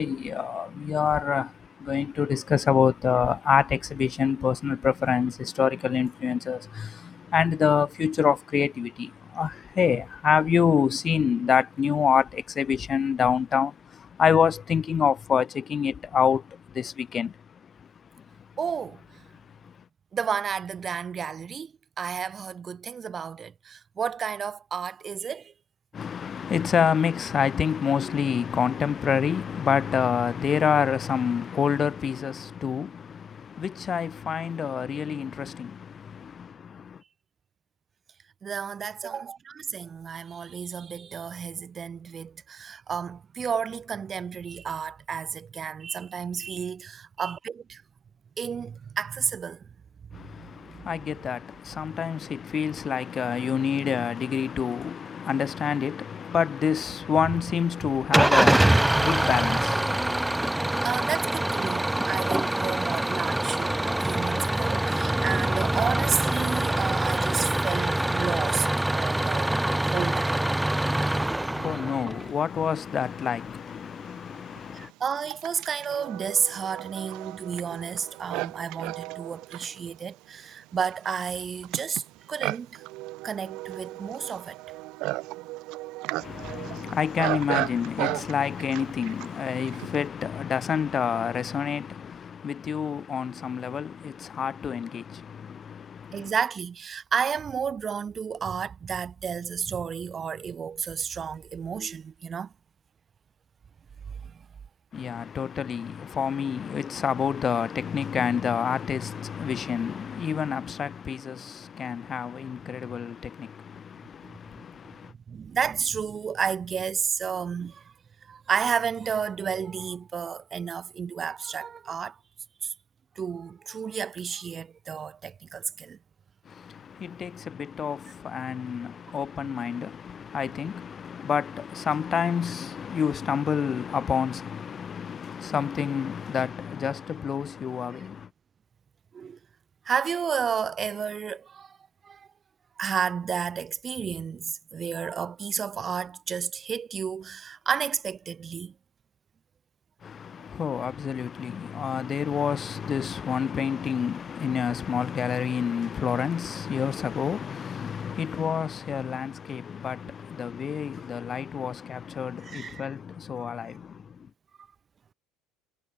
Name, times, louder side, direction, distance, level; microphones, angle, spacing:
voice 1, 0.0-18.5 19.5-19.7 25.9-37.0 50.1-60.4 71.0-74.9 86.2-96.3 104.9-115.1 126.5-138.3 150.0-164.3, left 7 dB, 25° left, 2.9 m, -27 dB
voice 2, 18.6-19.2 20.1-25.5 38.4-47.8 48.4-49.7 50.1-50.9 60.8-69.5 69.8-70.3 74.7-82.8 83.2-84.6 85.0-85.1 96.1-102.5 104.2-104.3 114.2-114.3 115.3-117.9 118.2-122.2 122.6-122.7 123.1-126.0 139.1-139.4 139.8-141.8 142.0-142.3 142.8-148.7 162.4-162.9 163.4-163.5, right 7 dB, 25° right, 3.2 m, -31 dB
Engine starting / Idling, 58.1-72.3, right 1 dB, 5° right, 2.3 m, -24 dB
Livestock farm animals working animals, 73.3-73.4 74.1-90.1, right 20 dB, 55° right, 1.4 m, -35 dB
cardioid pair, 155°, 0 cm